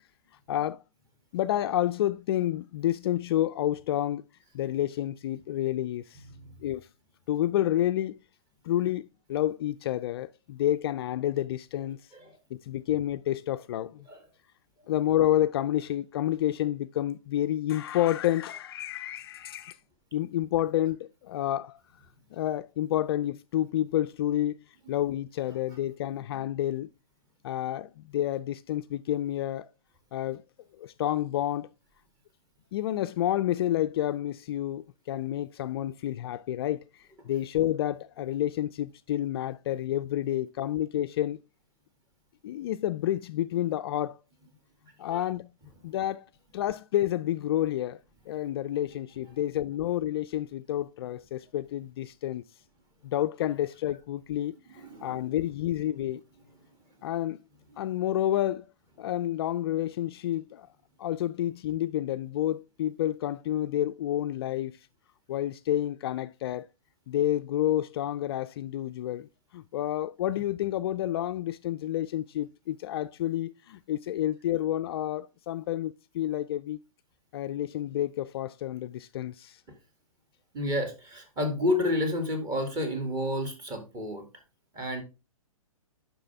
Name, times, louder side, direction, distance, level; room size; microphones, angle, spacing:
voice 1, 0.5-0.8 1.3-4.2 4.5-6.2 6.6-6.9 7.3-8.2 8.6-12.0 12.5-14.0 14.9-19.8 20.1-21.8 22.3-24.6 24.9-26.9 27.4-29.7 30.1-30.4 30.8-31.7 32.7-36.8 37.2-41.4 42.4-44.2 45.0-45.5 45.8-46.2 46.5-48.0 48.3-52.4 53.0-54.5 55.0-56.2 57.0-57.4 57.8-58.7 59.0-60.7 61.0-64.8 65.3-66.7 67.1-69.3 69.5-76.8 77.3-79.6, left 12 dB, 45° left, 0.4 m, -29 dB
voice 2, 54.7-55.3 80.5-84.4 84.7-85.0, left 1 dB, 20° right, 2.3 m, -31 dB
9.7 x 6.1 x 3.4 m
hypercardioid pair, 125°, 18 cm